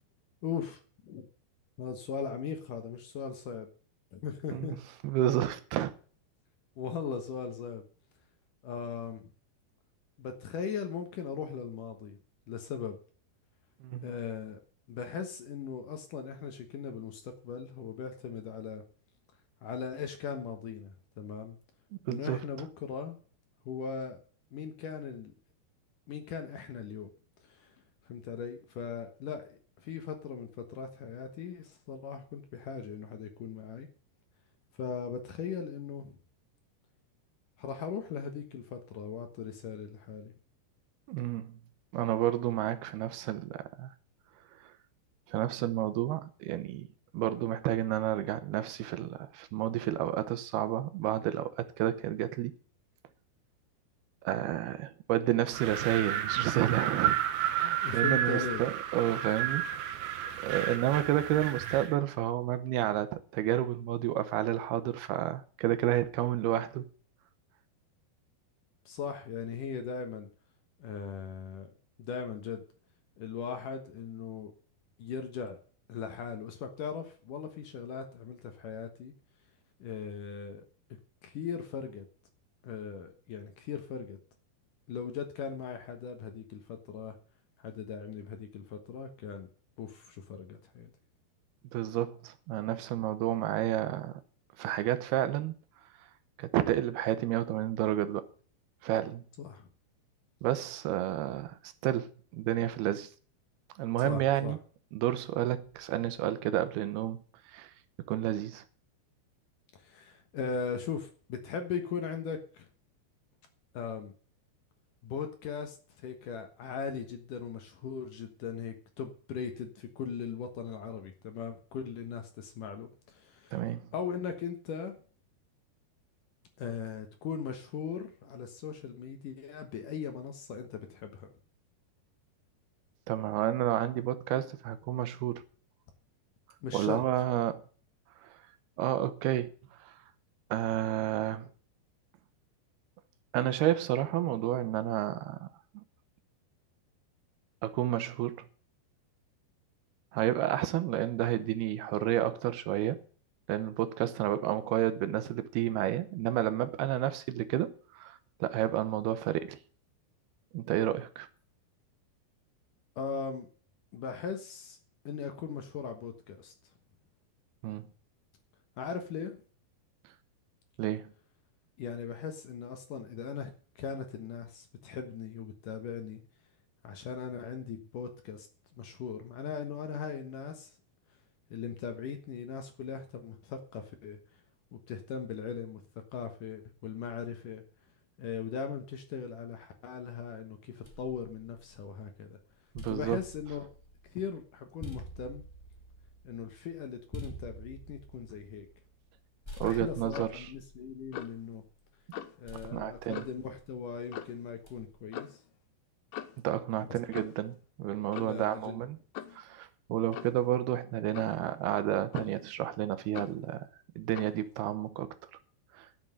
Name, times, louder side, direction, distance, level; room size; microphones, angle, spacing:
voice 1, 0.4-1.3 1.8-3.7 4.1-4.8 6.8-7.8 8.6-9.3 10.2-12.2 12.5-13.0 14.0-14.6 14.9-18.8 19.6-21.6 22.1-23.2 23.7-24.2 24.5-25.3 26.1-27.1 27.5-27.7 28.1-33.9 34.8-36.1 37.6-40.3 57.8-58.6 60.3-60.4 68.9-70.3 70.8-71.7 72.0-72.6 73.2-74.5 75.0-75.6 75.9-79.1 79.8-80.6 81.2-82.1 82.6-84.2 84.9-87.2 87.6-89.5 89.8-90.9 99.4-99.7 104.0-104.6 109.8-112.7 113.7-114.1 115.0-123.6 123.9-124.9 126.6-131.3 136.6-137.0 163.0-163.5 163.9-164.8 165.0-166.5 168.8-169.4 171.8-173.5 173.8-176.2 176.8-178.5 178.7-180.7 181.5-184.2 184.7-185.8 186.1-187.6 188.2-192.4 192.9-193.7 194.1-195.5 196.2-198.7 199.6-201.6 202.4-205.4 208.2-208.8, left 7 dB, 60° left, 2.4 m, -39 dB
voice 2, 5.0-5.9 13.8-14.1 22.0-22.4 41.1-41.6 41.9-43.9 45.3-46.9 47.1-52.5 54.2-57.2 57.4-59.6 60.4-66.8 91.7-94.2 94.6-95.5 96.4-98.2 98.8-99.2 100.4-103.1 103.8-104.6 104.9-107.2 107.5-107.7 108.1-108.6 123.5-123.8 133.1-135.4 136.7-137.6 138.2-138.3 138.8-139.5 139.9-140.0 140.5-141.5 143.3-145.5 145.7-145.8 147.6-148.4 150.1-153.0 153.5-159.6 160.5-161.3 167.6-167.9 170.8-171.1 192.8-193.2 199.6-200.5 202.7-203.2 206.4-209.0 209.4-213.7 214.0-215.1 215.8-215.9, right 13 dB, 75° right, 2.8 m, -30 dB
Wind, 55.5-62.0, right 11 dB, 90° right, 3.4 m, -32 dB
sound 1, 190.8-192.1 192.5-199.2 199.4-201.7 202.4-203.9 204.6-205.1, equal, 10° left, 1.1 m, -48 dB
Clock, 200.1-200.4 201.1-201.4 202.1-202.4 203.1-203.5 204.1-204.4 205.1-205.4 206.1-206.4 207.1-207.5 208.1-208.5 209.1-209.4 210.1-210.4 211.1-211.4 212.1-212.5 213.1-213.4 214.1-214.4, left 11 dB, 80° left, 1.9 m, -42 dB
11.5 x 7.2 x 7.9 m
omnidirectional pair, 5.0 m